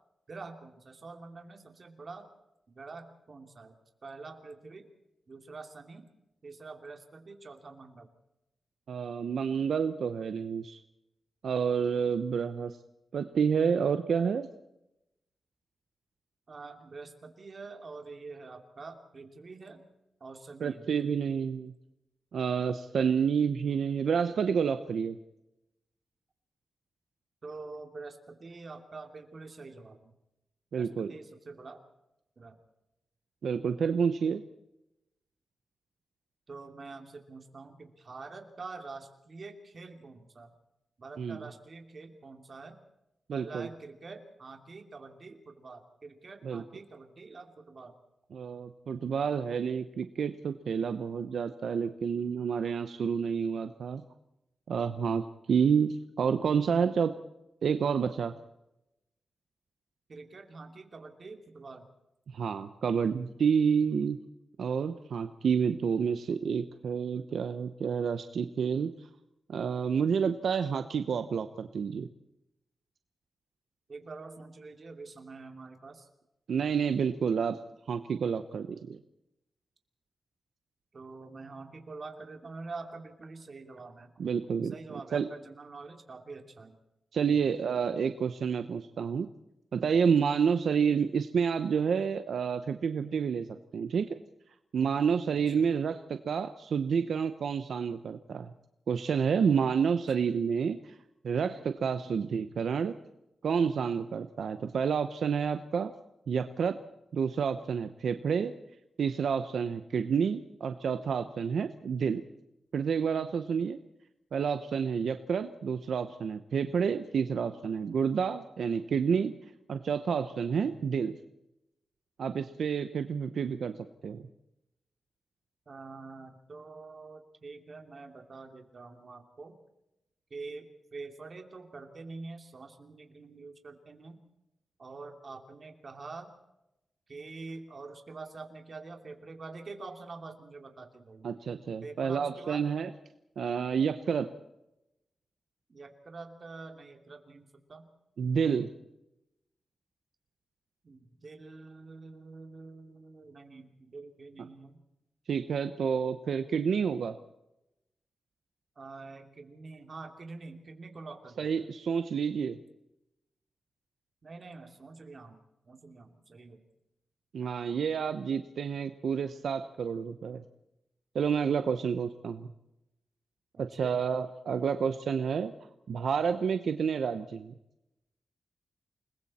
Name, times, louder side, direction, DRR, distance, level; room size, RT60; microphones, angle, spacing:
voice 1, 0.3-2.3 2.7-3.8 4.0-4.9 5.3-6.1 6.4-8.1 16.5-19.8 20.2-20.9 27.4-30.1 30.7-31.8 32.4-32.6 36.5-40.5 41.0-42.7 43.3-48.0 60.1-61.9 73.9-76.1 80.9-84.1 84.6-86.8 95.3-95.7 102.0-102.3 120.6-120.8 125.7-129.5 130.3-134.2 134.8-136.3 137.1-141.3 141.8-142.7 145.7-147.9 150.8-154.8 158.8-161.7 164.2-165.4 165.6-166.6 173.6-173.9, right 3 dB, 45° right, 5 dB, 2.8 m, -46 dB
voice 2, 8.9-10.8 11.4-12.7 13.1-14.5 20.6-21.7 22.3-25.2 30.7-31.1 33.4-34.4 41.2-41.4 43.3-43.7 46.4-46.6 48.3-54.0 54.7-57.1 57.6-58.3 62.3-64.2 64.6-68.9 69.5-72.1 76.5-77.6 77.9-79.0 84.2-84.7 85.1-85.3 87.1-89.3 89.7-94.2 94.7-98.5 98.9-100.9 101.2-102.9 103.4-105.9 106.3-106.8 107.1-108.5 109.0-112.2 112.7-113.8 114.3-119.3 119.7-121.2 122.2-123.7 124.0-124.2 141.2-142.9 143.4-144.3 148.2-148.7 155.3-157.2 161.4-162.6 167.3-170.4 171.1-172.5 173.6-175.5 175.9-177.5, right 6 dB, 80° right, 9 dB, 0.9 m, -29 dB
29.0 x 20.5 x 4.3 m, 0.89 s
wide cardioid pair, 130°, 0 cm